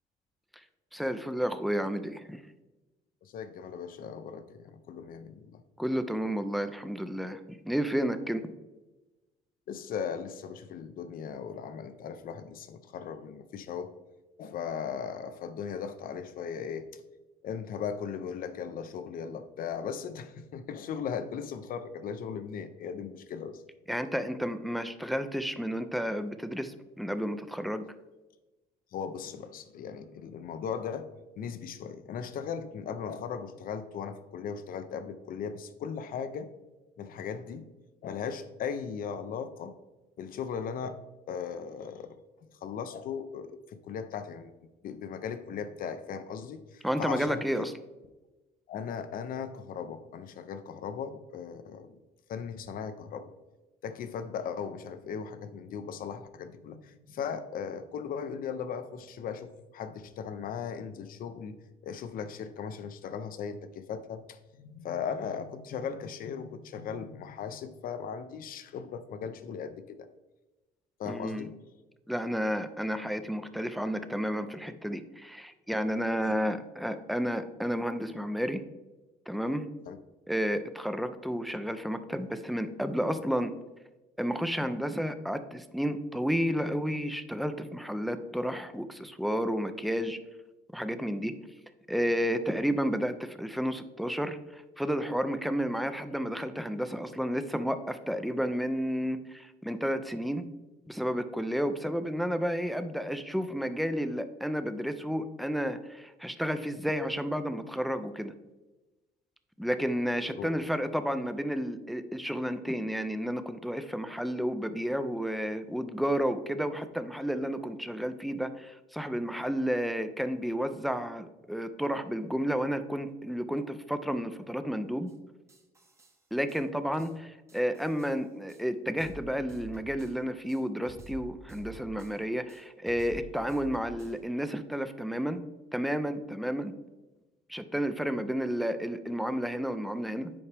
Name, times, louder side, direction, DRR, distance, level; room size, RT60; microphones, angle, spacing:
voice 1, 0.9-2.4 5.8-8.4 23.9-27.9 46.8-47.7 71.1-71.5 72.1-78.6 79.3-79.7 80.3-83.5 84.2-90.2 90.7-91.3 91.9-100.5 100.9-108.3 109.6-125.1 126.3-135.4 135.7-136.7 137.5-140.3, equal, ahead, 9 dB, 0.4 m, -31 dB
voice 2, 3.2-5.6 9.7-13.9 14.4-17.0 17.4-23.6 28.9-31.1 31.4-36.5 37.0-37.7 38.0-39.7 40.2-41.0 41.3-42.2 42.6-44.5 44.8-47.4 48.7-52.0 52.3-53.3 53.8-61.6 61.8-70.1 71.0-71.5 76.2-76.4 79.9-80.0 110.4-110.5, left 7 dB, 55° left, 11 dB, 0.6 m, -38 dB
sound 1, 125.1-125.2 125.5-126.2 126.5-126.6 127.0-127.1 127.5-128.2 128.5-128.6 129.0-130.2 130.5-132.2 132.5-134.2, right 2 dB, 15° right, 0.8 m, -49 dB
7.1 x 4.8 x 3.4 m, 1.1 s
cardioid pair, 110°, 17 cm